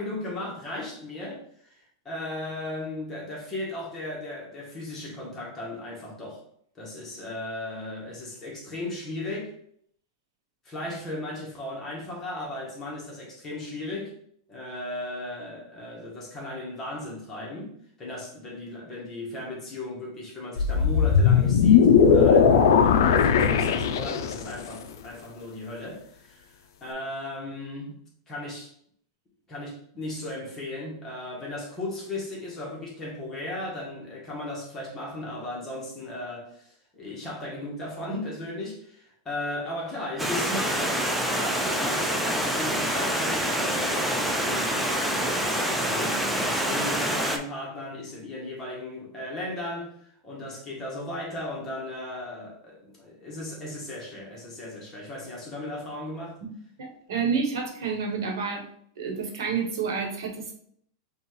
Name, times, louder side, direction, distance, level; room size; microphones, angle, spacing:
voice 1, 0.0-1.8 2.0-6.4 6.8-9.5 10.6-14.1 14.5-17.7 18.0-26.5 26.8-28.7 29.5-49.9 50.2-56.4, left 1 dB, 20° left, 1.2 m, -36 dB
sound 1, 20.6-24.5, left 6 dB, 75° left, 0.4 m, -18 dB
Stream, 40.2-47.4, equal, ahead, 0.4 m, -26 dB
voice 2, 56.8-58.6 59.0-60.5, right 5 dB, 80° right, 1.1 m, -29 dB
5.2 x 2.4 x 3.1 m
supercardioid pair, 150°, 2 cm